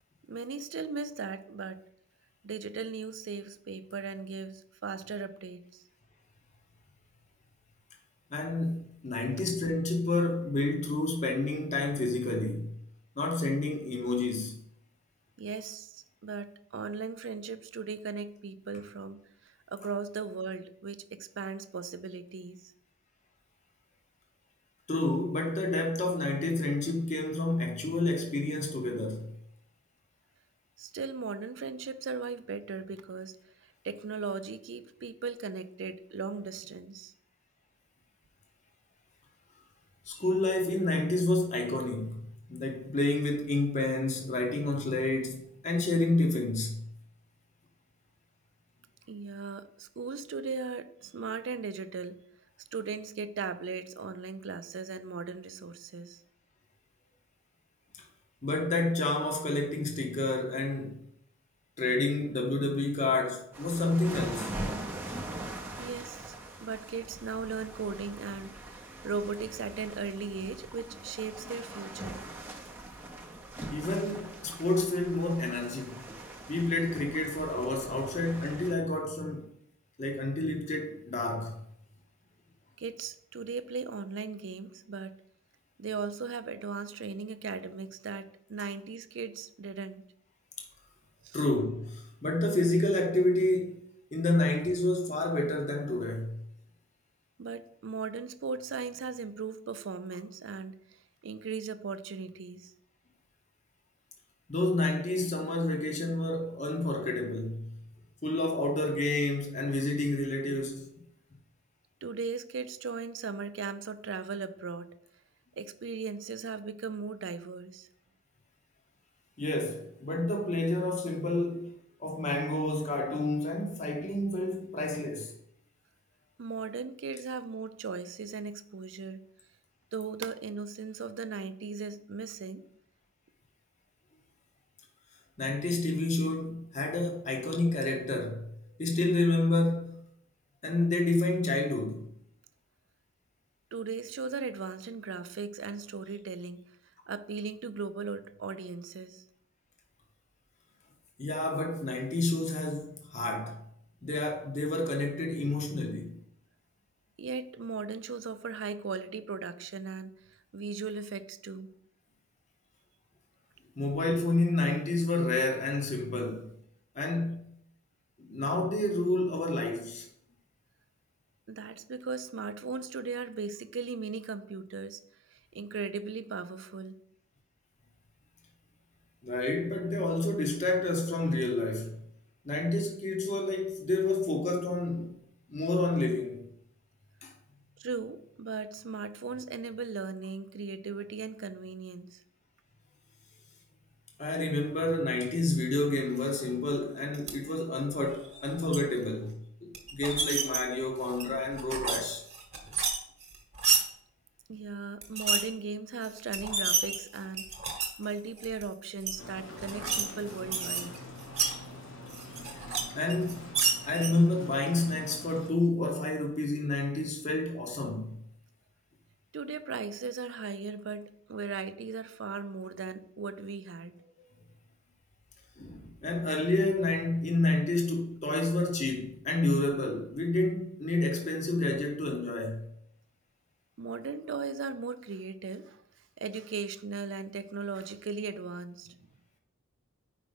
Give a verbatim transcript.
Many still miss that, but digital news saves paper and gives faster updates. And nineties friendship were built through spending time physically, not sending emojis. Yes, but online friendships today connect people from across the world, which expands possibilities. True, but the depth of nineties friendship came from actual experience together. Still, modern friendships survive better because technology keeps people connected long distance. School life in nineties was iconic, like playing with ink pens, writing on slates, and sharing tiffins. Yeah, schools today are smart and digital. Students get tablets, online classes, and modern resources. But that charm of collecting sticker and trading W W E cards was something else. Yes, but kids now learn coding and robotics at an early age, which shapes their future. Even sports felt more energy. We played cricket for hours outside until I got some, like until it get dark. Kids today play online games, but they also have advanced training academics that nineties kids didn't. True, but the physical activity in the nineties was far better than today. But modern sports science has improved performance and increased opportunities. Those nineties summer vacations were unforgettable, full of outdoor games and visiting relatives. Today's kids join summer camps or travel abroad. Experiences have become more diverse. Yes, but the pleasure of simple of mangoes, cartoons, and cycling felt priceless. Modern kids have more choices and exposure, though the innocence of the nineties is missing. nineties T V show had a iconic character. We still remember, and they defined childhood. Today's shows are advanced in graphics and storytelling, appealing to global aud- audiences. Yeah, but nineties shows has heart. They are they were connected emotionally. Yet, modern shows offer high quality production and visual effects too. Mobile phone in nineties were rare and simple, and now they rule our lives. That's because smartphones today are basically mini computers, incredibly powerful. Right, but they also distract us from real life. nineties kids were like they were focused on more on living. True, but smartphones enable learning, creativity, and convenience. I remember nineties video game were simple and it was unfor- unforgettable. Games like Mario, Contra, and Road Rash. Yeah, modern games have stunning graphics and multiplayer options that connect people worldwide. And I remember buying snacks for two or five rupees in nineties felt awesome. Today, prices are higher, but varieties are far more than what we had. And earlier in nine- in nineties to- toys were cheap and durable. We didn't need expensive gadget to enjoy. Modern toys are more creative, educational, and technologically advanced.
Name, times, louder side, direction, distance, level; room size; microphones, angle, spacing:
voice 1, 0.3-1.8 2.4-5.8 15.4-19.2 19.7-22.7 30.8-33.4 33.8-37.1 49.1-52.2 52.7-56.2 65.8-66.4 66.6-72.3 82.8-85.2 85.8-90.1 91.2-91.4 97.4-100.8 101.2-102.7 112.0-114.9 115.6-117.9 126.4-129.3 129.9-132.6 143.7-146.7 147.1-149.2 157.2-160.2 160.5-161.7 171.5-175.0 175.3-177.0 187.8-192.2 204.5-207.5 208.0-210.9 219.3-223.9 233.8-235.8 236.2-239.0, right 5 dB, 65° right, 0.4 m, -38 dB
voice 2, 8.3-12.7 13.2-14.6 24.9-29.3 40.1-42.2 42.5-46.8 58.4-61.0 61.8-64.5 73.7-76.1 76.5-79.5 80.0-81.6 91.3-93.8 94.1-96.4 104.5-107.7 108.2-110.9 119.4-125.3 135.4-138.5 138.8-140.0 140.6-142.1 151.2-153.6 154.0-156.2 163.8-166.5 166.9-167.6 168.2-170.1 179.2-182.0 182.4-185.1 185.5-186.4 187.2-187.3 194.2-199.3 199.6-202.2 212.9-213.6 213.9-218.2 225.6-232.6, left 2 dB, 35° left, 0.9 m, -29 dB
sound 1, 63.5-78.7, right 1 dB, 10° right, 0.6 m, -42 dB
sound 2, 197.1-197.3 198.2-198.8 199.7-200.6 201.0-202.0 202.3-203.8 205.0-205.4 206.0-206.1 206.3-207.9 208.4-208.6 209.0-209.1 209.6-210.0 210.3-211.5 212.1-212.8 213.1-214.1, right 5 dB, 30° right, 1.1 m, -29 dB
sound 3, 209.2-215.5, left 1 dB, 70° left, 1.4 m, -45 dB
5.0 x 4.8 x 5.4 m
head